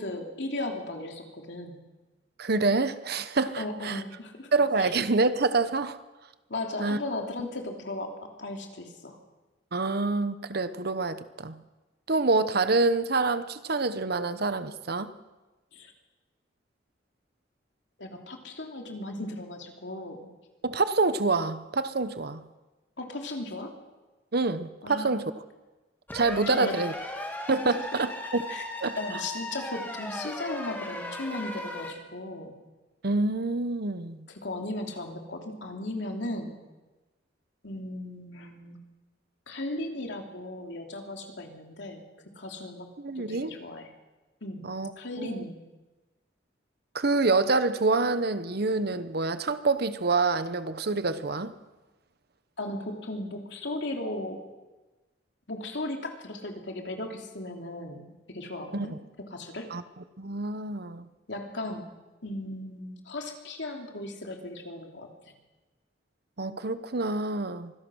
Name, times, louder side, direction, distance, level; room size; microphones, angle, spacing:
voice 1, 0.0-1.8 3.6-4.9 6.5-9.2 15.7-15.9 18.0-20.3 23.0-23.7 24.8-25.3 26.5-26.7 28.5-28.6 28.9-32.6 34.4-36.6 37.6-38.8 39.5-42.0 42.4-42.9 43.2-43.9 44.4-44.7 45.0-45.6 52.6-54.4 55.5-58.9 59.3-59.7 61.3-61.9 62.2-65.1, left 2 dB, 70° left, 3.0 m, -36 dB
voice 2, 2.4-4.0 4.5-6.0 6.8-7.0 9.7-11.6 12.1-15.1 20.6-22.4 24.3-25.3 26.1-26.9 27.5-28.4 28.8-29.2 33.0-34.3 43.0-43.5 44.6-44.9 45.2-45.4 46.9-51.5 58.7-59.0 59.7-59.8 60.2-61.1 66.4-67.7, right 3 dB, 60° right, 1.0 m, -27 dB
sound 1, 26.1-31.9, left 1 dB, 10° left, 2.7 m, -37 dB
24.5 x 16.5 x 6.4 m
head